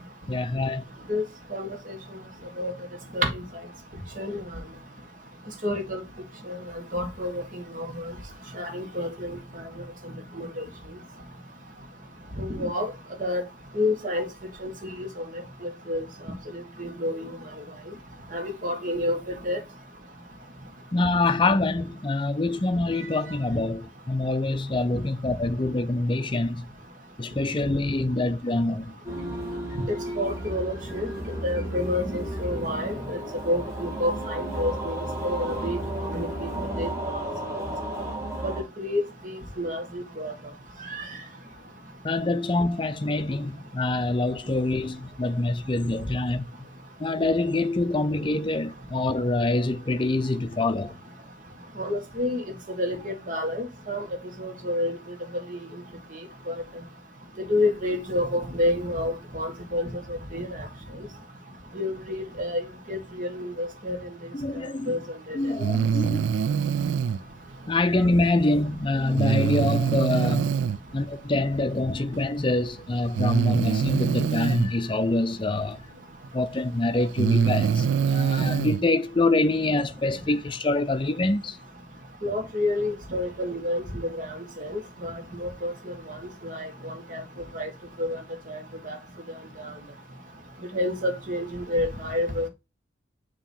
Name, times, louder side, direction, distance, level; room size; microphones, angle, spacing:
voice 1, 0.3-0.8 12.6-12.7 20.9-26.7 27.2-28.9 42.0-46.4 47.0-50.9 64.3-64.9 65.3-66.2 67.7-70.5 70.9-75.8 76.3-81.6, left 2 dB, 25° left, 0.5 m, -25 dB
voice 2, 1.5-2.0 2.6-2.7 3.1-3.4 4.2-4.4 5.6-6.0 6.5-8.1 8.5-9.4 10.4-10.7 12.3-12.9 13.2-13.4 13.7-14.3 14.6-16.0 16.5-17.3 18.3-19.6 29.9-31.1 31.4-34.9 35.2-36.5 36.8-37.6 38.4-39.0 39.3-40.3 40.8-41.1 51.8-52.4 52.8-54.0 54.4-55.0 55.3-55.7 56.5-56.6 57.4-60.7 61.7-64.0 64.9-65.0 65.3-65.4 82.2-87.2 87.5-87.7 88.0-88.2 88.5-89.0 89.6-89.7 90.7-92.5, left 1 dB, 45° right, 1.7 m, -29 dB
sound 1, 29.1-38.6, right 1 dB, 15° right, 2.3 m, -33 dB
Breathing, 65.6-67.2 69.2-70.8 72.1-72.2 73.1-74.7 76.2-76.3 77.0-78.8, right 7 dB, 80° right, 0.3 m, -24 dB
7.0 x 3.0 x 5.5 m
head